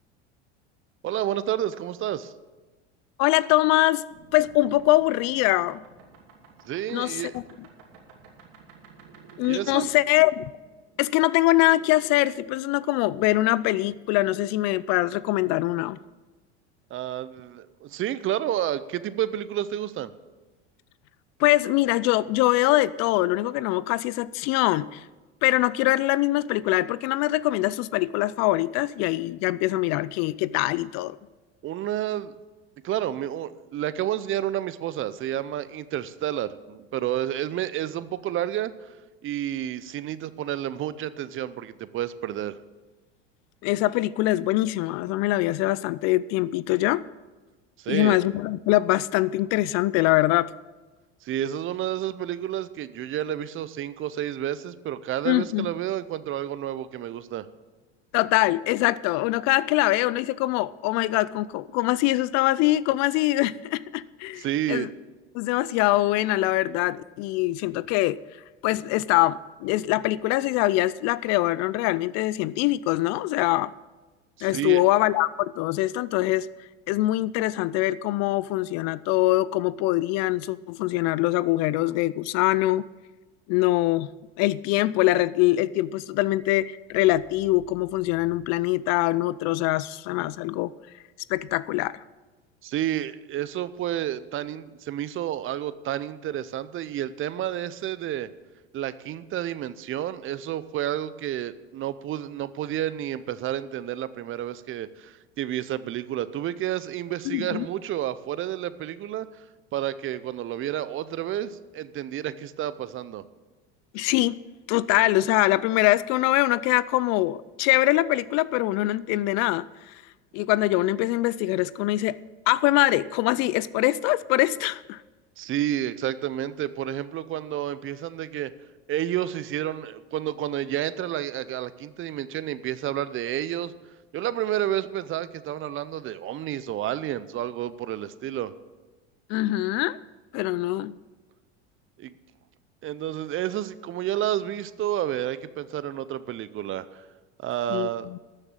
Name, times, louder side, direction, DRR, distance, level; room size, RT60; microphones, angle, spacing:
voice 1, 1.0-2.3 6.6-7.3 9.4-9.9 16.9-20.1 31.6-32.3 32.8-38.7 39.2-42.6 47.8-48.2 51.2-57.5 64.4-64.9 74.4-74.8 92.6-98.3 98.7-109.3 109.7-113.2 125.4-128.5 128.9-133.7 134.1-138.5 142.0-142.1 142.8-147.1 147.4-148.1, right 12 dB, 40° right, 15 dB, 0.6 m, -30 dB
voice 2, 3.2-4.0 4.3-5.8 6.9-7.4 9.4-10.5 11.0-16.0 21.4-25.0 25.4-31.2 43.6-47.0 47.9-50.5 55.3-55.7 58.1-64.9 65.3-68.2 68.6-73.7 74.4-76.5 76.9-82.8 83.5-84.1 84.4-90.7 91.3-92.0 107.3-107.7 113.9-114.4 114.7-119.7 120.3-125.0 139.3-140.0 140.3-141.0 147.7-148.2, left 17 dB, 50° left, 20 dB, 0.4 m, -23 dB
sound 1, 4.1-12.0 13.3-14.5, right 5 dB, 65° right, 2.8 m, -51 dB
13.5 x 6.6 x 7.3 m, 1.2 s
hypercardioid pair, 90°, 33 cm